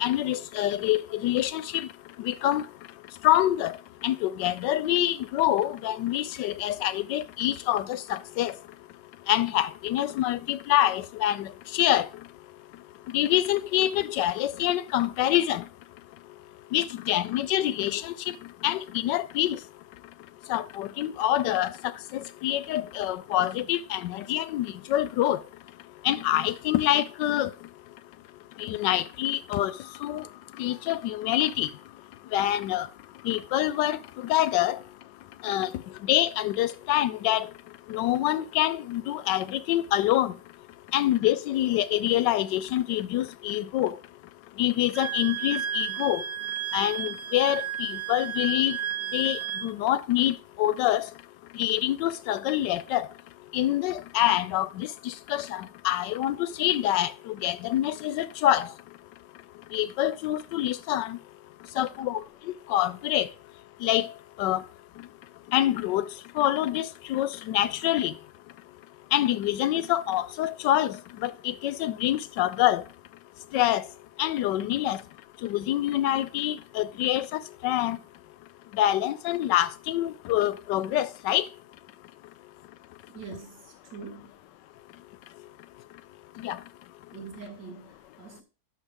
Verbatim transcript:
and the res- uh, re- relationship become stronger, and together we grow when we ce- uh, celebrate each other's success, and happiness multiplies when shared. Division creates jealousy and comparison, which damage a relationship and inner peace. Supporting others' success created uh, positive energy and mutual growth. And I think like uh, unity also teach a humility. When uh, people work together, uh, they understand that no one can do everything alone, and this reala- realization reduce ego. Division increase ego, and where people believe they do not need others, leading to struggle later. In the end of this discussion, I want to say that togetherness is a choice. People choose to listen, support, and cooperate. Like uh, and growths follow this choice naturally. And division is a also choice, but it is a bring struggle, stress, and loneliness. Choosing unity uh, creates a strength, balance, and lasting uh, progress, right? Yes, true. Yeah. Exactly. Uh,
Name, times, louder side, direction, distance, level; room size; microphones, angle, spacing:
voice 1, 0.0-1.9 2.2-2.6 3.2-3.8 4.0-8.5 9.3-11.5 11.7-12.1 13.1-15.6 16.7-18.3 18.6-19.6 20.5-21.7 22.1-25.4 26.0-27.5 28.6-29.7 30.0-30.2 30.6-31.7 32.3-32.9 33.2-34.8 35.4-35.7 36.1-37.5 37.9-40.3 40.9-43.9 44.6-46.2 46.7-48.8 49.1-51.1 51.6-53.1 53.5-58.7 59.7-61.2 61.8-62.2 62.7-63.3 63.8-64.1 64.4-64.6 65.5-66.0 66.4-68.1 69.1-71.0 71.2-72.8 73.5-73.8 74.2-75.0 75.4-78.0 78.8-81.4 86.4-86.6, left 13 dB, 85° left, 1.2 m, -26 dB
Wind instrument woodwind instrument, 44.9-49.7, right 10 dB, 50° right, 0.9 m, -33 dB
voice 2, 61.7-62.2 83.1-84.3 87.1-88.4, right 5 dB, 75° right, 3.3 m, -44 dB
11.0 x 6.0 x 3.4 m
omnidirectional pair, 1.9 m